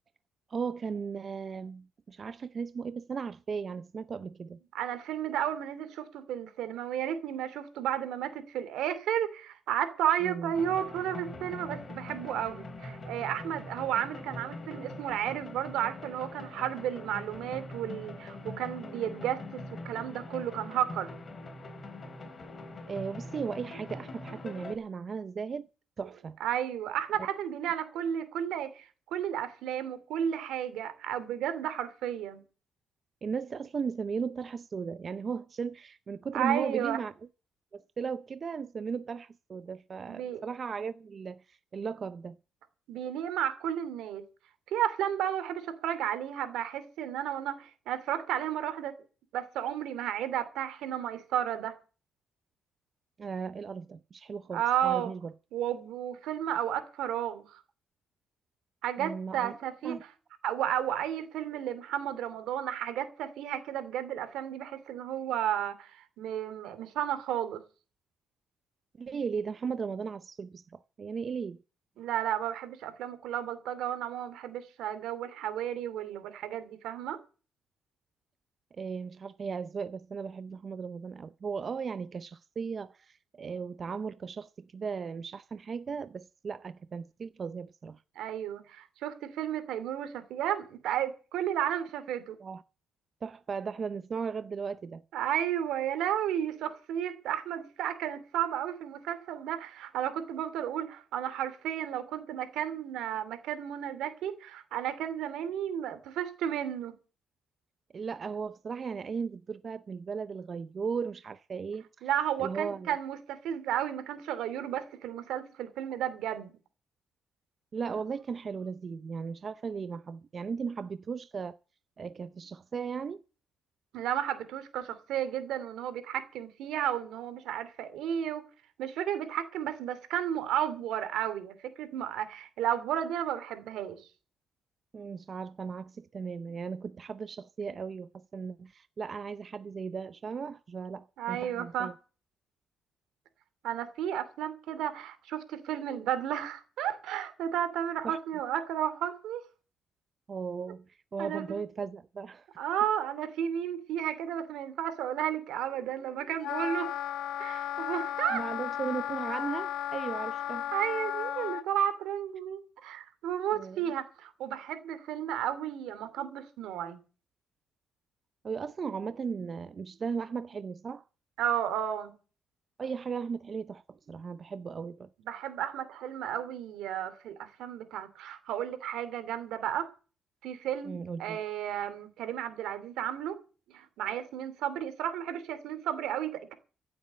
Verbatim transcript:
اه كان آه، مش عارفه كان اسمه ايه، بس انا عارفاه يعني سمعته قبل كده. انا الفيلم ده اول ما نزل شفته في السينما، ويا ريتني ما شفته بعد ما ماتت في الاخر. قعدت اعيط مم. عياط وانا في السينما، بس بحبه قوي. آه، احمد هو عامل كان عامل فيلم اسمه العارف برضو، عارفه اللي هو كان حرب المعلومات وال... وكان بيتجسس والكلام ده كله، كان هاكر. آه، بصي هو اي حاجه احمد حاتم يعملها مع هنا الزاهد تحفه. ايوه، احمد حاتم بيلي على كل كل كل الافلام وكل حاجه بجد حرفيا. الناس اصلا مسمينه الطرحه السوداء، يعني هو عشان من كتر ما هو ايوه، بيليه مع ممثله وكده مسمينه الطرحه السوداء، بي... فبصراحه عجبني اللقب ده. بيليق مع كل الناس. في افلام بقى ما بحبش اتفرج عليها، بحس ان انا وانا يعني اتفرجت عليها مره واحده بس عمري ما هعيدها، بتاع حين ميسره ده. آه، ايه القرف ده، مش حلو خالص، ما عجبنيش اه، برضه. وب- وفيلم اوقات فراغ، حاجات ما سفيه. او او اي فيلم لمحمد رمضان، حاجات سفيهه كده بجد. الافلام دي بحس ان هو م... م- مش انا خالص. ليه ليه ده محمد رمضان عسول بصراحه، يعني ايه ليه؟ لا لا، ما بحبش افلامه كلها بلطجه، وانا عموما ما بحبش جو الحواري وال... والحاجات دي، فاهمه. آه، مش عارفه، هي اذواق، بس انا بحب محمد رمضان قوي. هو اه يعني كشخصيه آه، وتعامل كشخص كده مش احسن حاجه، بس لا كتمثيل فظيع بصراحه. ايوه، شفت فيلم تيمور وشفيقة؟ انت عارف كل العالم شافته. آه، تحفه، ده احنا بنسمعه لغايه دلوقتي ده. ايوه يا لهوي، شخصيه احمد السقا كانت صعبه قوي في المسلسل ده. انا كنت بفضل اقول انا حرفيا لو كنت مكان مكان منى زكي، انا كان زماني م- طفشت منه. لا هو بصراحه يعني قايم بالدور بقى ابن البلد الغيور مش عارفه ايه، لا، هو اللي كان هو كان مستفز قوي، ما كانش غيور بس في المسلسل في الفيلم ده بجد. لا والله كان حلو لذيذ، يعني مش عارفه ليه ما حب... يعني انت ما حبيتهوش ك... ك في الشخصيه يعني. لا، ما حبيتهوش كشخصية جدا، وان هو بيتحكم فيها وان هو مش عارفة ايه و... مش فكرة بيتحكم، بس بس كان مؤفور قوي، فكرة م... الأفورة دي انا ما بحبهاش. مش عارفه، انا عكسك تماما، يعني انا كنت حابه الشخصيه قوي وحاسه ان لا انا عايزه حد زي ده فاهمه، فلا كنت ايوه حباه. فا انا في افلام كده. شفت فيلم البدلة بتاع تامر حسني تحفه. واكرم حسني. اه وهو انا في... بنطلون اتفزق بقى. اه انا في ميم فيها كده، بس ما ينفعش اقولها لك ابدا، لما كان بيقول له ما اقدرش انا اتوه عنها، ايوه عرفتها. هي دي اللي طلعت ترند دي، بموت اه فيها. وبحب فيلم قوي مطب صناعي. هو اصلا عامه مش ده احمد حلمي صح؟ اه اه، اي حاجه احمد حلمي تحفه بصراحه، انا بحبه قوي برضه. بحب احمد حلمي قوي في الافلام بتاعته. هقول لك حاجه جامده بقى. في فيلم امم قولي. آم، كريم عبد العزيز عامله مع ياسمين صبري. صراحه ما بحبش ياسمين صبري قوي،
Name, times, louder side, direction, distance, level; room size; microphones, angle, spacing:
voice 1, 0.5-4.6 10.2-10.5 22.9-25.7 26.0-26.4 33.2-37.1 37.7-42.4 53.2-55.3 59.0-59.6 59.8-60.0 69.0-71.6 78.7-88.0 92.4-92.6 93.2-95.0 107.9-112.1 112.4-113.0 117.7-121.6 122.0-123.2 134.9-141.9 148.0-148.2 150.3-152.5 158.3-160.7 163.5-163.8 168.4-171.0 172.8-175.1 180.9-181.4, right 6 dB, 45° right, 0.6 m, -36 dB
voice 2, 4.7-21.1 26.4-32.4 36.3-37.0 40.1-40.4 42.9-44.2 44.7-48.9 49.3-51.8 54.5-55.1 55.5-57.6 58.8-60.0 60.4-67.6 72.0-77.2 88.2-92.4 95.1-106.9 112.0-116.5 123.9-128.4 128.8-134.1 141.2-141.9 143.6-149.4 151.2-151.6 152.6-157.0 157.4-158.4 160.7-167.0 171.4-172.1 175.2-179.9 180.4-183.4 183.7-186.5, right 10 dB, 85° right, 2.7 m, -33 dB
sound 1, 10.5-24.8, left 2 dB, 40° left, 3.6 m, -43 dB
Wind instrument woodwind instrument, 156.4-161.6, left 11 dB, 80° left, 0.6 m, -34 dB
15.5 x 7.8 x 8.4 m
cardioid pair, 90°, 0 cm